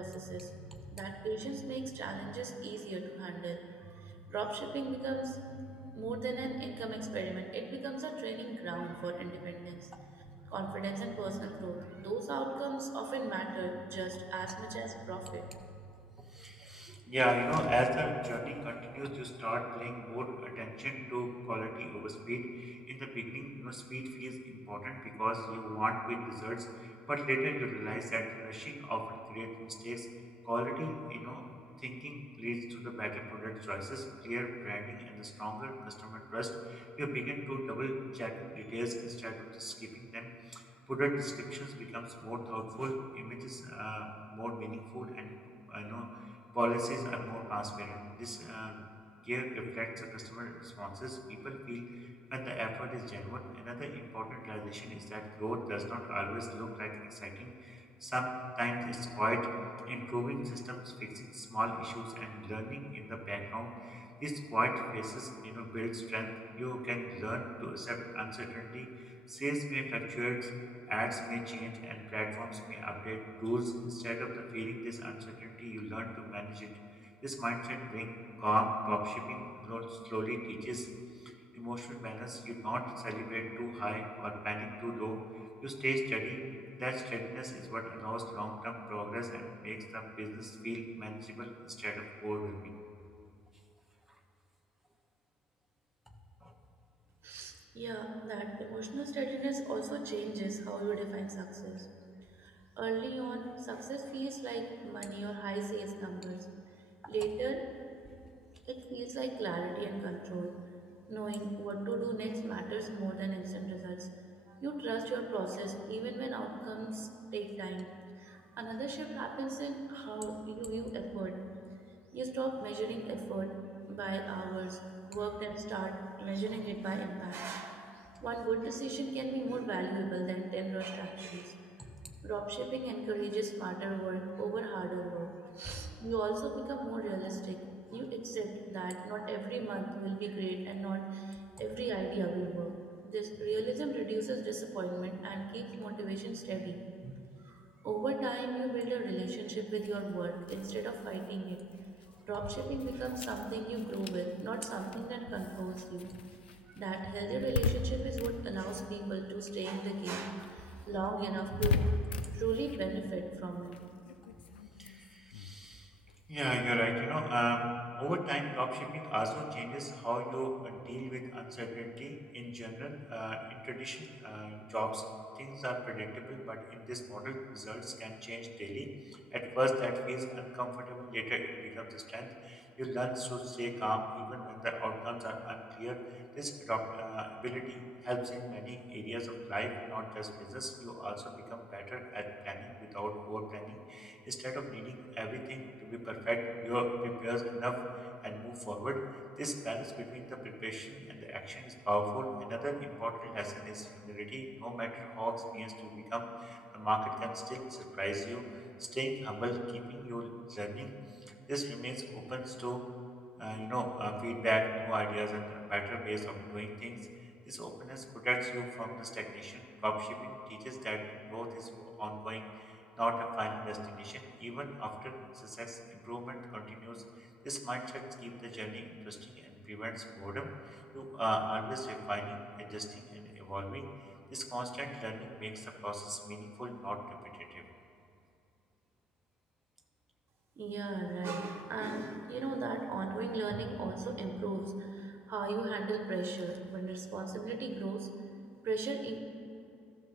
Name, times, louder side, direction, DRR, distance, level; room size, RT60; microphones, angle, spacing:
voice 1, 0.0-5.6 5.9-15.5 16.4-17.1 97.2-101.9 102.4-106.5 107.1-107.6 108.7-110.5 111.1-114.1 114.5-117.9 118.2-121.4 122.1-123.5 123.9-127.9 128.2-131.5 132.2-137.6 137.9-142.7 143.0-147.2 147.4-151.6 152.3-156.1 156.7-162.0 162.3-163.8 240.6-248.1 248.6-249.2, right 3 dB, 45° right, 5 dB, 1.0 m, -37 dB
voice 2, 16.3-30.1 30.4-31.5 31.8-40.6 40.9-45.3 45.7-48.8 49.2-59.5 59.9-70.5 70.9-76.7 77.2-80.9 81.2-86.4 86.8-92.7 96.4-96.5 164.8-165.9 166.3-175.1 175.3-199.0 199.4-210.9 211.3-212.9 213.4-233.9 234.3-237.0 237.3-237.6, right 1 dB, 5° right, 0 dB, 1.4 m, -38 dB
sound 1, 149.7-159.6 159.9-166.8, left 4 dB, 80° left, 0.3 m, -40 dB
14.5 x 6.9 x 2.9 m, 2.6 s
figure-of-eight pair, 50°, 6 cm